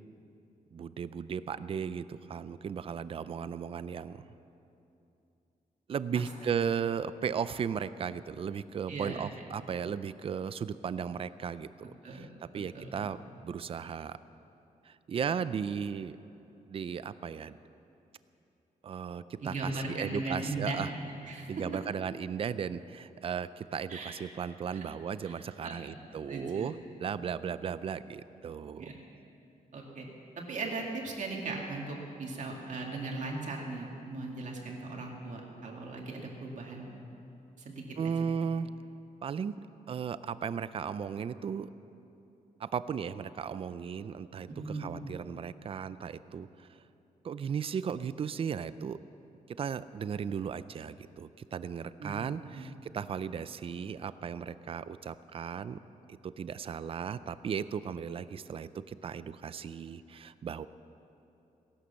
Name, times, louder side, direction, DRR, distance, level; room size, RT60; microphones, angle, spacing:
voice 1, 0.7-4.2 5.9-11.7 12.1-12.3 12.5-14.2 14.8-16.2 16.7-17.5 18.8-20.9 21.3-29.0 38.0-38.7 39.2-39.5 39.9-41.7 42.6-46.7 47.2-49.0 49.6-55.8 56.1-60.7, right 7 dB, 40° right, 15 dB, 0.4 m, -36 dB
voice 2, 6.1-6.6 8.9-9.3 12.0-12.3 12.5-13.1 19.4-20.8 21.3-21.5 23.9-24.2 24.7-24.9 25.6-25.8 26.3-26.7 28.8-28.9 29.7-30.1 30.5-36.9 37.7-38.1 44.5-45.1 52.0-52.2 52.5-52.7, right 3 dB, 55° right, -1 dB, 2.1 m, -38 dB
18.0 x 11.5 x 6.9 m, 2.8 s
wide cardioid pair, 170°, 15 cm